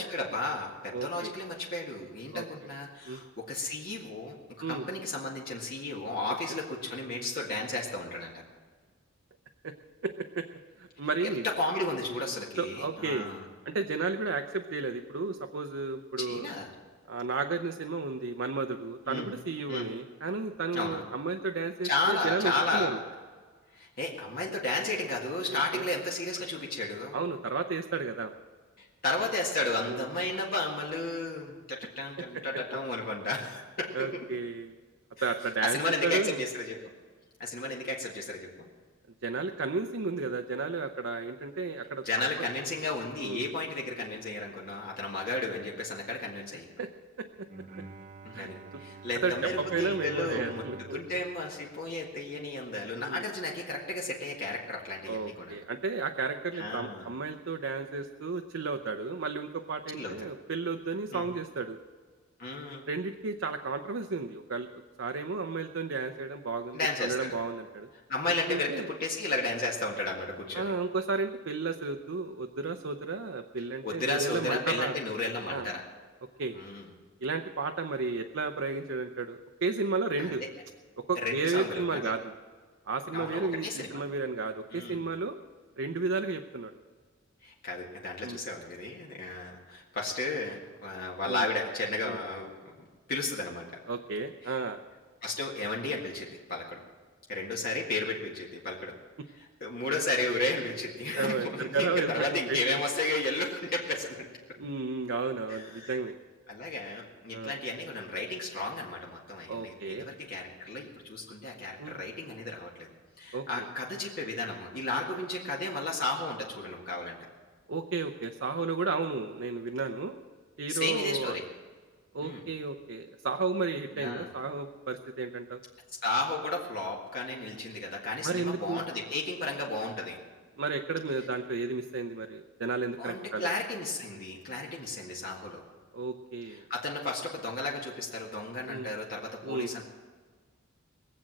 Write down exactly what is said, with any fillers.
ఇక్కడబ్బా పెద్ద ఓకే. లాజిక్‌లే మర్చిపోయాడు. ఓకే. ఏంటనుకుంటున్నా, హ్మ్. ఒక సీఈఓ ఒక హ్మ్. కంపెనీకి సంబంధించిన సీఈఓ ఆఫీస్‌లో కూర్చొని మేట్స్‌తో డాన్స్ ఏస్తా ఉంటాడంట. మరి ఎంత కామెడీగుంది సో, చూడసలకి. ఆ! ఓకే. అంటే జనాలు కూడా యాక్సెప్ట్ చేయలేదు. ఇప్పుడు సపోజ్ ఇప్పుడు చేయలా. ఆహ్, 'నాగార్జున' సినిమా ఉంది 'మన్మధుడు.' తను హ్మ్. కూడా హ్మ్. సీఈఓనే. కానీ తను అవును. అమ్మాయిలతో డాన్స్ ఏస్తే చాలా, జనాలు చాలా. ఒప్పుకున్నారు. ఏ అమ్మాయిలతో డాన్స్ ఏయటం కాదు. ఓకే. స్టార్టింగ్‌లో ఎంత సీరియస్‌గా చూపిచ్చాడు. అవును. తర్వాత ఏస్తాడు గదా! తర్వాతేస్తాడు. అందమైన భామలు టటటం టంటటటం అనుకుంటా. ఓకే. అత అట్లా ఆ డాన్స్ సినిమాని ఎందుకు ఏస్తాడు. యాక్సెప్ట్ చేసారో చెప్పు? ఆ సినిమాని ఎందుకు యాక్సెప్ట్ చేసారో చెప్పు? జనాలు కన్విన్సింగ్ ఉంది గదా! జనాలు అక్కడ ఏంటంటే అక్కడ జనాలకి సపోజ్ కన్విన్సింగ్‌గా ఉంది. హ్మ్. ఏ పాయింట్ దగ్గర కన్విన్స్ అయ్యారనుకున్నావు? అతను మగాడు అని చెప్పేసి అన్న కాడ కన్విన్స్ అయ్యింది. హ్మ్. అది. లేత అతడు మెరుపు చెప్పకపోయినా తీగలు మెలోడీ ముట్టుకుంటే మాసిపోయే తెయ్యని అందాలు. హ్మ్. 'నాగార్జునకి' కరెక్ట్‌గా సెట్ అయ్యే క్యారెక్టర్ అట్లాంటియన్నీ ఓకే. కూడాను. అంటే ఆ క్యారెక్టర్‌లో ఇప్పుడు అమ్ ఆ! అమ్మాయిలతో డాన్స్ ఏస్తూ చిల్ అవుతాడు. మళ్ళీ ఇంకో చిల్ పాటేంటే అవుతాడు. పెళ్ళొద్దని హ్మ్. సాంగ్ చేస్తాడు. హ్మ్. రెండిటికి చాలా కాంట్రోవర్సీ ఉంది. ఒకల్ ఒకసారేమో అమ్మాయిలతోని డాన్స్ చేయడం బాగుంది. డాన్స్ కొట్టడం ఏస్తాడు. బాగుందంటాడు. అమ్మాయిలంటే ఇంకోటేంటి విరక్తి పుట్టేసి ఇలా డాన్స్ ఏస్తా ఉంటాడన్నమాట ఆ! కూర్చొని. ఇంకోసారేంటి పెళ్ళసలొద్దు. వద్దురా సోదరా పెళ్ళంటే 'వద్దురా నూరేళ్ళ సోదరా మంటరా. పెళ్ళంటే నూరేళ్ళ ఆ! మంటరా.' ఓకే. హ్మ్. ఇలాంటి పాట మరి ఎట్లా ప్రయోగించాడంటాడు? ఒకే సినిమాలో రెండు అదే ఒకొ రెండు వేరు వేరు సాంగులు సినిమాలు అది. గాదు. ఆ సినిమా అవును. వేరు, ఈ ఒకటే ఈ సినిమా. సినిమా వేరని గాదు. ఒకే హ్మ్. సినిమాలో రెండు విధాలుగా చెప్తున్నాడు. కాదు దాంట్లో హ్మ్. చూసావా నువ్విది? ఆహ్, ఫస్ట్ ఆహ్, వాళ్ళ హ్మ్. ఆవిడ చిన్నగా హ్మ్. పిలుస్తదనమాట. ఓకే. ఆ! ఫస్ట్ ఏవండి అని పిలిచిద్ది పలకడు. రెండోసారి పేరు పెట్టి పిలిచిద్ది పలకడు. మూడోసారి ఒరేయ్ అని పిలిచిద్ది. ఆ! దొరకరా ఇంక తర్వాత వెంట్రుకలు ఇంకేమేమి పేషెంట్. వస్తాయో ఎళ్ళు అని చెప్పేసనంటాడు. హ్మ్. హ్మ్. అవునవును. నిజమే. అలాగా ఆ! ఇట్లాంటియన్నీ కూడాను రైటింగ్ స్ట్రాంగ్ అనమాట మొత్తం అయన్నీ. ఓకే. ఇదివరకి క్యారెక్టర్‌లో ఇప్పుడు చూసుకుంటే ఆ క్యారెక్టర్ హ్మ్. రైటింగ్ అనేది రావట్లేదు. ఆ ఓకే. కథ చెప్పే విధానము ఈ 'లార్గోవించే' కథే మళ్ళా 'సాహో' ఉంటది చూడు నువ్వు కావాలంటే. ఓకే. ఓకే. 'సాహోలో' గూడా అవును. నేను విన్నాను. హీరో సేమ్ ఇదే స్టోరీ. హ్మ్. ఓకే. ఓకే. 'సాహో' మరి హిట్ ఆ! అయిందా? 'సాహో' పరిస్థితి ఏంటంటావు? 'సాహో' కూడా ఫ్లాప్‌గానే నిలిచింది కదా! కానీ సినిమా మరెందుకు? బావుంటది. టేకింగ్ పరంగా బావుంటది. మరెక్కడ మి దాంట్లో ఏది మిస్ అయింది మరి? జనాలెందుకు కనెక్ట్ అంటే కాలేదు? క్లారిటీ మిస్ అయింది. క్లారిటీ మిస్ అయింది 'సాహోలో.' ఓకే. అతన్ని ఫస్ట్ ఒక దొంగలాగా చూపిస్తారు. హ్మ్. దొంగనంటారు. తర్వాత హ్మ్. పోలీస్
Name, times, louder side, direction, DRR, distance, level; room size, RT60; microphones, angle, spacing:
voice 1, 0.0-4.4 4.7-8.3 11.2-13.5 16.2-16.7 19.1-19.3 19.7-19.9 20.7-21.0 21.8-23.0 23.7-27.2 28.8-34.3 35.2-35.3 35.6-36.8 37.4-38.7 42.0-46.7 48.2-50.6 50.9-55.6 56.5-57.1 59.9-60.3 61.1-61.2 62.4-62.9 66.7-67.4 68.1-70.7 73.8-75.8 76.5-76.9 80.2-80.5 81.2-82.1 83.1-84.0 84.7-85.1 87.4-92.7 93.1-93.7 94.4-94.6 95.2-96.8 97.3-99.0 99.4-104.3 105.5-106.0 106.5-112.9 113.2-117.2 120.7-121.4 122.2-122.4 123.9-124.3 126.0-130.2 133.0-135.6 136.4-139.8, left 2 dB, 50° left, -2 dB, 1.9 m, -33 dB
voice 2, 0.9-1.3 2.3-2.4 3.1-3.2 4.6-4.8 10.0-10.4 10.8-11.4 12.6-13.3 13.7-16.5 17.1-23.0 25.5-25.8 27.1-28.3 29.9-30.0 33.9-34.7 35.2-36.4 39.2-42.0 42.4-42.5 43.2-43.5 46.8-46.9 48.3-48.5 49.2-51.0 53.0-53.2 55.1-61.8 62.9-64.7 65.0-67.9 68.5-68.9 70.5-74.9 75.5-75.7 76.4-76.6 77.2-80.4 81.0-82.3 82.9-85.3 85.8-86.7 88.2-88.4 91.3-91.5 92.0-92.2 93.9-94.8 101.2-102.8 104.6-106.1 107.3-107.6 109.5-110.1 111.8-112.0 113.3-113.7 117.7-120.2 120.6-121.4 122.1-125.6 128.2-128.8 130.6-133.5 135.9-136.6 138.6-138.9 139.4-139.7, right 4 dB, 80° right, 5 dB, 0.7 m, -33 dB
Bowed string instrument, 47.5-52.7, right 4 dB, 40° right, 0.9 m, -49 dB
21.0 x 7.7 x 7.7 m, 1.5 s
head